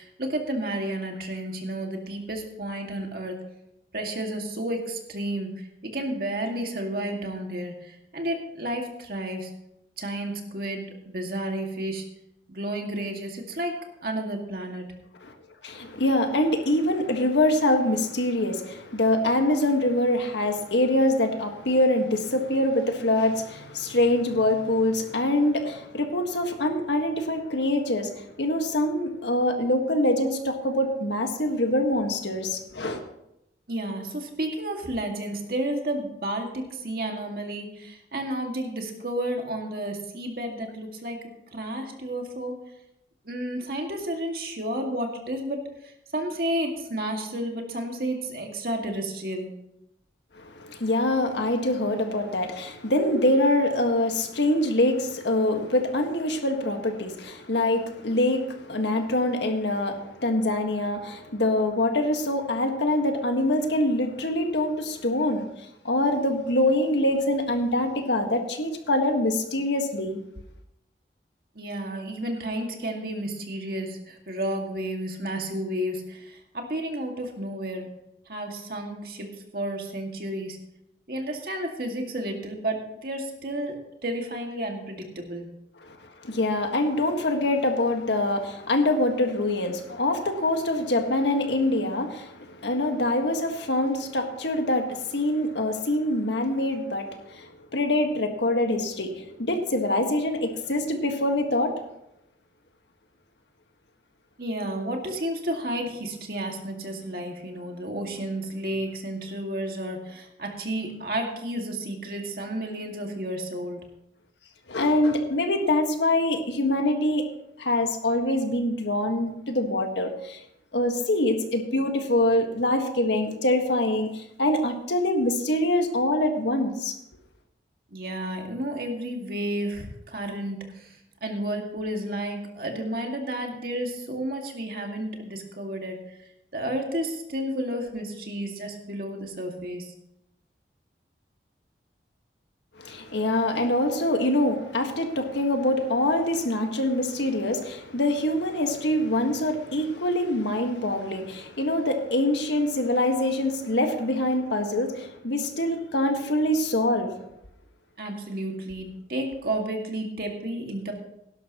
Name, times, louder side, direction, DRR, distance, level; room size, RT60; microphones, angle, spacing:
voice 1, 0.0-3.3 3.9-5.7 5.9-9.5 10.0-12.0 12.5-14.9 33.7-41.2 41.5-42.5 43.2-49.5 71.6-77.9 78.3-79.3 79.5-80.6 81.1-85.5 104.4-113.8 127.9-136.2 136.5-139.9 158.0-160.9, right 1 dB, 55° right, 2 dB, 2.0 m, -31 dB
voice 2, 15.6-33.0 50.4-65.4 65.8-70.2 85.9-86.0 86.2-101.7 114.7-117.3 117.6-120.4 120.7-126.9 142.8-157.1, left 1 dB, 80° left, 5 dB, 1.6 m, -24 dB
17.5 x 11.5 x 3.0 m, 0.83 s
head